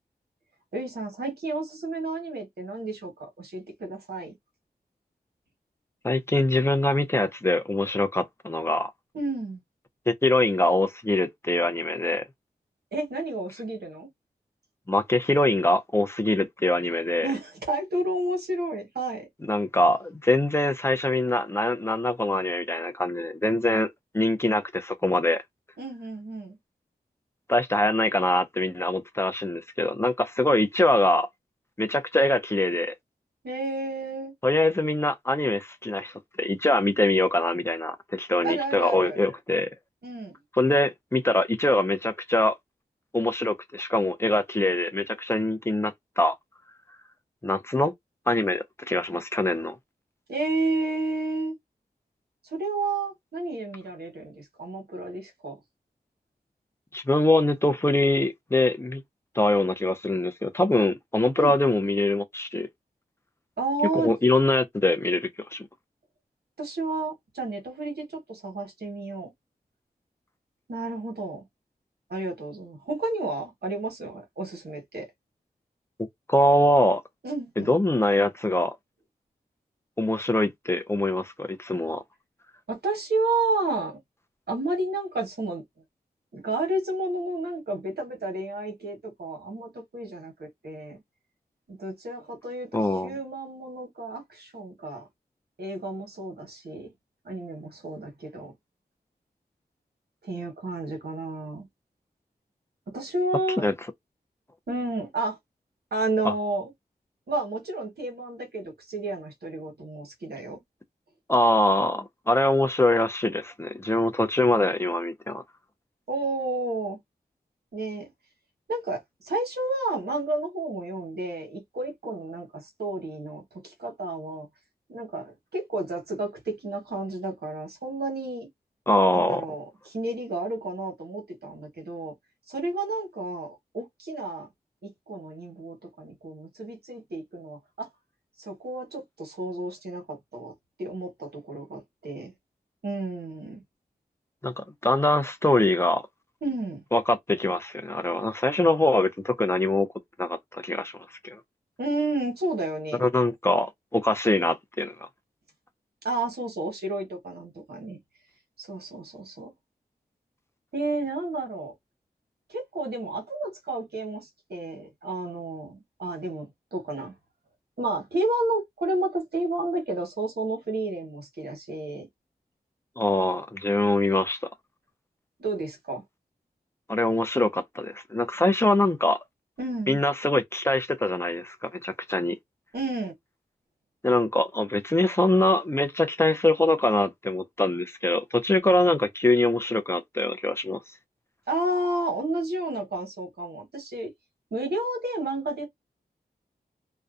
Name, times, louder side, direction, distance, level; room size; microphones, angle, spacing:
voice 1, 0.7-4.3 9.1-9.6 12.9-14.1 17.2-19.3 25.8-26.6 33.4-34.3 38.4-39.2 40.0-40.4 50.3-51.5 52.4-55.6 61.4-61.5 63.6-64.1 66.6-69.3 70.7-71.4 72.1-75.1 77.2-77.8 82.7-84.0 84.5-85.6 86.3-91.0 91.7-92.7 93.0-95.0 95.6-96.9 97.2-98.5 100.2-101.7 102.9-103.7 104.7-105.4 105.9-106.7 107.3-110.6 116.1-117.0 117.7-118.1 118.7-124.5 124.9-128.5 129.1-132.1 132.5-134.5 134.8-137.9 138.4-140.5 140.8-142.3 142.8-143.6 146.4-146.8 151.8-153.1 156.0-158.0 158.6-159.5 160.7-161.7 162.5-167.1 167.8-172.1 175.4-176.0 179.6-180.0 182.7-183.1 191.5-194.1 194.5-195.6, right 2 dB, 75° right, 1.1 m, -31 dB
voice 2, 6.0-8.9 10.1-12.2 14.9-17.3 19.5-23.9 24.1-25.4 27.5-31.3 31.8-32.9 34.4-36.1 36.4-39.7 40.6-42.6 43.1-46.3 47.4-47.9 48.3-49.8 56.9-59.0 59.4-62.7 63.9-65.7 76.3-77.0 77.6-78.8 80.0-82.0 92.7-93.1 103.6-103.7 106.2-106.3 111.3-115.4 128.9-129.4 144.4-146.0 146.9-149.9 150.2-150.9 151.2-151.4 153.0-155.0 173.0-174.4 176.9-179.2 179.9-182.4 184.0-190.8, left 1 dB, 15° left, 0.4 m, -23 dB
2.5 x 2.1 x 2.4 m
wide cardioid pair, 80°, 17 cm